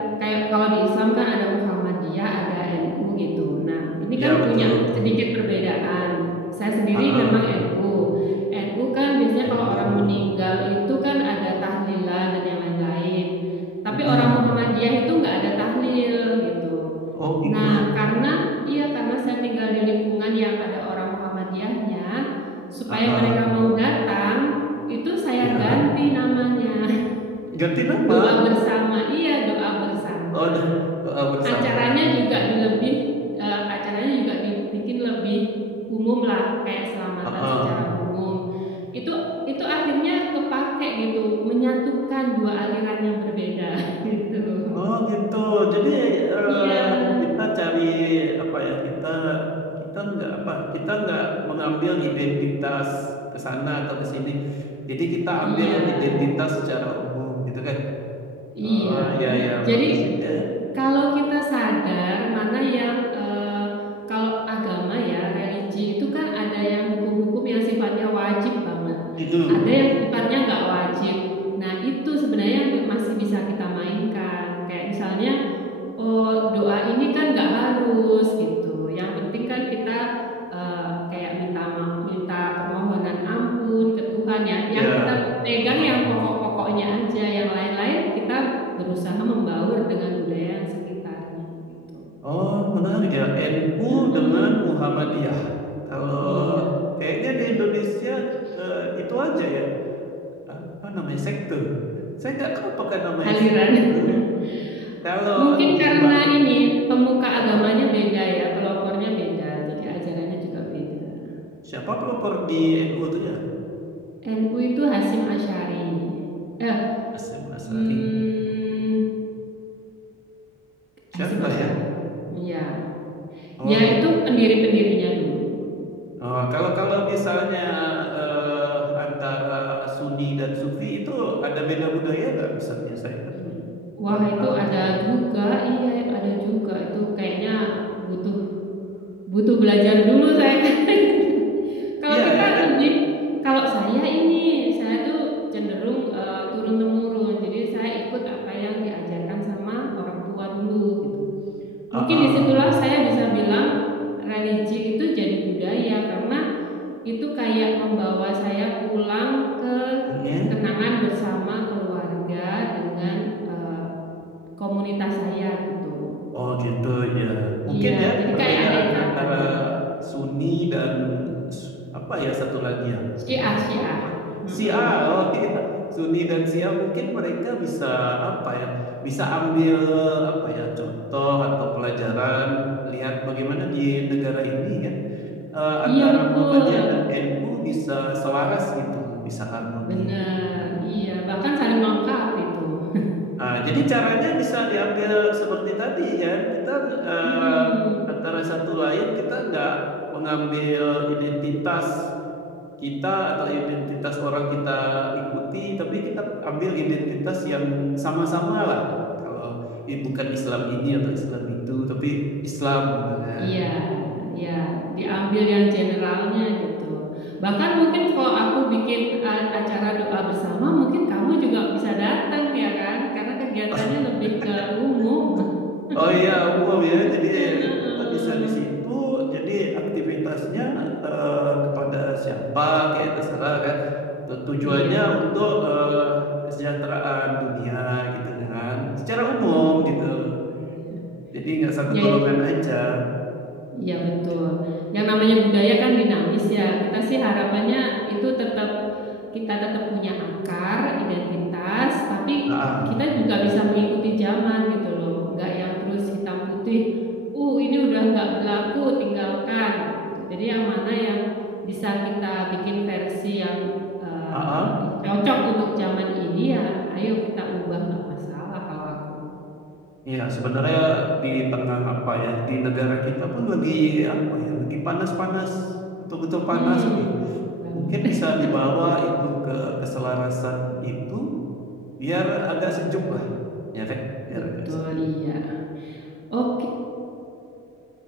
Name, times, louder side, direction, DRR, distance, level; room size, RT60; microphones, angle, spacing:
voice 1, 0.2-4.7 5.0-6.2 6.6-13.3 13.8-16.9 17.4-22.3 22.7-24.6 24.9-27.1 28.1-30.8 31.4-33.0 33.3-35.5 35.9-41.8 42.1-44.8 46.5-47.2 55.4-56.2 58.5-59.9 60.7-63.7 64.1-69.0 69.5-71.2 71.6-75.4 76.0-80.1 80.5-85.2 85.4-88.5 88.8-91.5 91.9-92.1 93.9-94.5 96.1-96.8 103.2-104.9 105.4-111.3 114.2-116.1 116.6-116.8 117.6-119.0 121.1-121.9 122.3-122.8 123.4-125.5 134.0-138.5 139.3-143.0 143.4-151.3 151.9-153.8 154.2-156.5 157.0-160.0 160.5-163.9 164.6-166.2 167.6-169.6 173.3-174.1 174.4-175.0 185.8-186.9 189.8-193.1 197.2-198.0 213.4-225.5 227.0-228.6 234.6-235.2 238.8-238.9 239.6-239.9 240.7-241.0 241.9-242.1 243.7-252.5 253.0-256.9 257.3-261.3 261.6-263.7 264.0-269.2 276.5-277.2 277.6-277.9 284.3-286.7, right 1 dB, 35° right, -3 dB, 1.3 m, -22 dB
voice 2, 4.2-5.0 6.9-7.5 9.4-10.2 13.9-14.4 17.1-17.8 22.9-23.4 25.4-25.8 27.5-28.4 29.9-30.0 30.3-30.6 31.0-32.2 37.2-37.8 44.7-49.4 49.9-52.9 53.3-57.8 58.6-60.5 69.2-69.6 84.7-85.2 85.7-86.0 92.2-95.5 95.9-96.7 97.0-99.6 100.5-103.5 103.9-104.2 105.0-106.2 107.3-107.7 111.6-113.4 117.3-118.0 121.1-121.7 123.6-123.9 126.2-133.6 134.1-134.9 142.1-142.7 151.9-152.6 160.0-160.5 166.3-174.2 174.5-175.5 175.9-178.7 179.0-185.2 185.5-190.2 190.6-190.7 193.4-197.8 198.1-199.8 200.1-202.1 202.8-208.9 209.2-209.6 209.9-212.2 212.4-213.6 223.7-223.9 225.9-233.9 234.3-240.4 241.3-243.0 252.5-253.0 264.3-264.7 270.0-275.7 276.1-277.1 277.7-281.3 282.0-283.3 283.7-284.0 284.3-284.5, right 1 dB, 10° right, -2 dB, 1.7 m, -23 dB
10.0 x 5.0 x 4.9 m, 3.0 s
cardioid pair, 90°, 30 cm